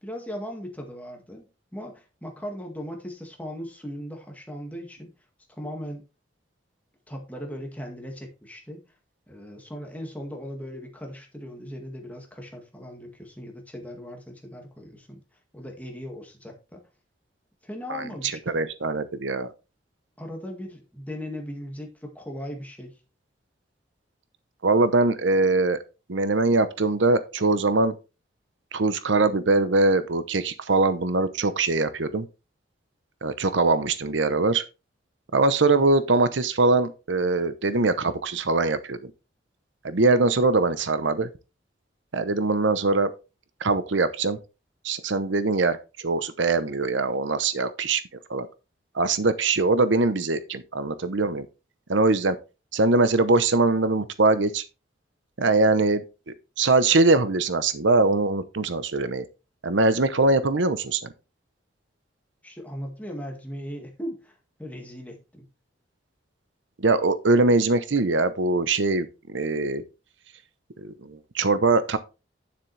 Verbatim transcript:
Biraz yavan bir tadı vardı. Ama makarna o domatesle soğanın suyunda haşlandığı için tamamen tatları böyle kendine çekmişti. Ee, sonra en sonunda onu böyle bir karıştırıyorsun. Üzerine de biraz kaşar falan döküyorsun ya da cheddar varsa cheddar koyuyorsun. O da eriyor o sıcakta. Fena Aynen. Cheddar olmamıştı. efsanedir ya. Arada bir denenebilecek ve kolay bir şey. Valla ben eee, menemen yaptığımda çoğu zaman tuz, karabiber ve bu kekik falan bunları çok şey yapıyordum. Ya çok avanmıştım bir aralar. Ama sonra bu domates falan eee, dedim ya kabuksuz falan yapıyordum. Ya bir yerden sonra o da beni sarmadı. Ya dedim bundan sonra kabuklu yapacağım. İşte sen dedin ya çoğusu beğenmiyor ya o nasıl ya pişmiyor falan. Aslında pişiyor. O da benim bir zevkim. Anlatabiliyor muyum? Yani o yüzden sen de mesela boş zamanında bir mutfağa geç. Ya yani sadece şey de yapabilirsin aslında. Ha, onu unuttum sana söylemeyi. Ya mercimek falan yapabiliyor musun sen? İşte anlattım ya mercimeği rezil ettim. Ya o öyle mercimek değil ya. Bu şey e, çorba ta-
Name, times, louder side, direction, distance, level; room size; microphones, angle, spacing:
voice 1, 0.0-5.1 5.6-6.0 7.1-8.8 9.3-15.2 15.5-16.8 17.6-18.4 20.2-23.0 62.4-65.5, equal, 10° left, 2.0 m, -38 dB
voice 2, 18.5-19.5 24.6-25.8 26.1-27.9 28.7-32.3 33.2-34.6 35.3-39.1 39.8-41.3 42.1-43.1 43.6-44.4 44.8-45.8 46.0-48.0 48.3-48.5 48.9-51.5 51.9-52.4 52.7-54.6 55.4-59.3 59.6-61.1 66.8-69.8 70.8-72.0, right 3 dB, 80° right, 0.9 m, -22 dB
9.7 x 7.2 x 3.3 m
head